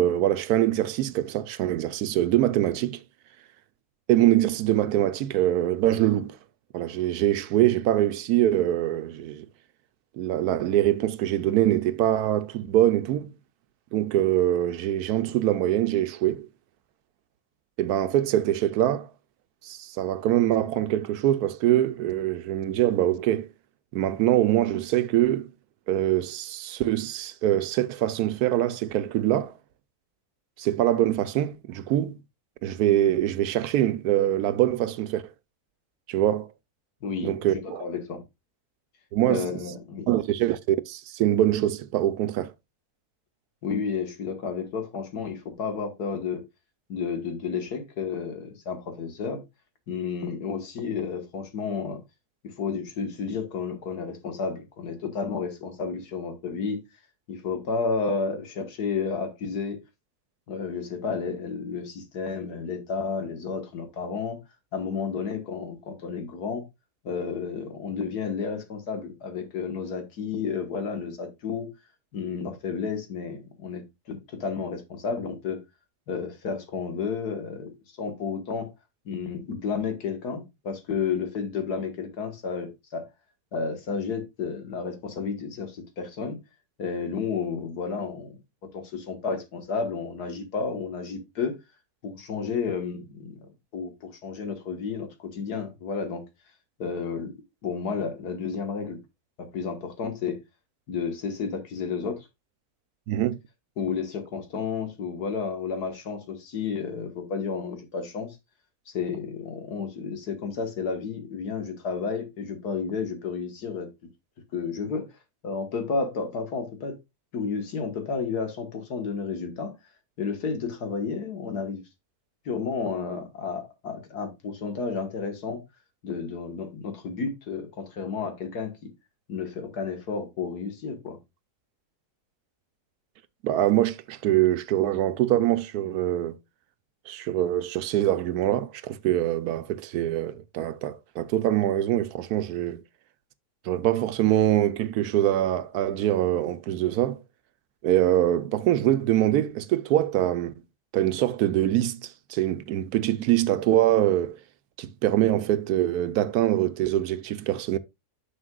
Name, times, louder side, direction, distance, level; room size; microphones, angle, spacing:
voice 1, 0.0-3.0 4.1-6.4 6.7-9.5 10.2-13.3 13.9-16.5 17.8-19.1 19.6-23.5 23.9-25.5 25.9-29.5 30.6-32.2 32.6-35.2 36.1-36.5 37.2-37.8 39.1-39.4 40.1-42.5 103.1-103.4 133.4-136.4 137.1-142.8 143.7-147.2 147.8-150.5 150.9-154.4 154.8-157.8, right 13 dB, 75° right, 1.1 m, -24 dB
voice 2, 37.0-38.2 39.3-40.1 43.6-46.4 46.9-49.4 49.9-52.0 52.4-56.8 57.3-59.8 60.5-64.4 64.7-66.6 67.0-71.7 72.1-75.6 76.1-78.7 79.1-83.1 83.5-86.4 86.8-88.4 88.7-91.6 92.0-96.2 96.8-97.3 97.6-99.0 99.4-100.4 100.9-102.3 103.8-108.4 108.9-113.9 114.5-115.1 115.4-117.0 117.3-119.7 120.2-121.8 122.5-125.6 126.0-128.7 129.3-131.2, left 5 dB, 80° left, 2.0 m, -31 dB
9.6 x 6.2 x 2.3 m
omnidirectional pair, 1.7 m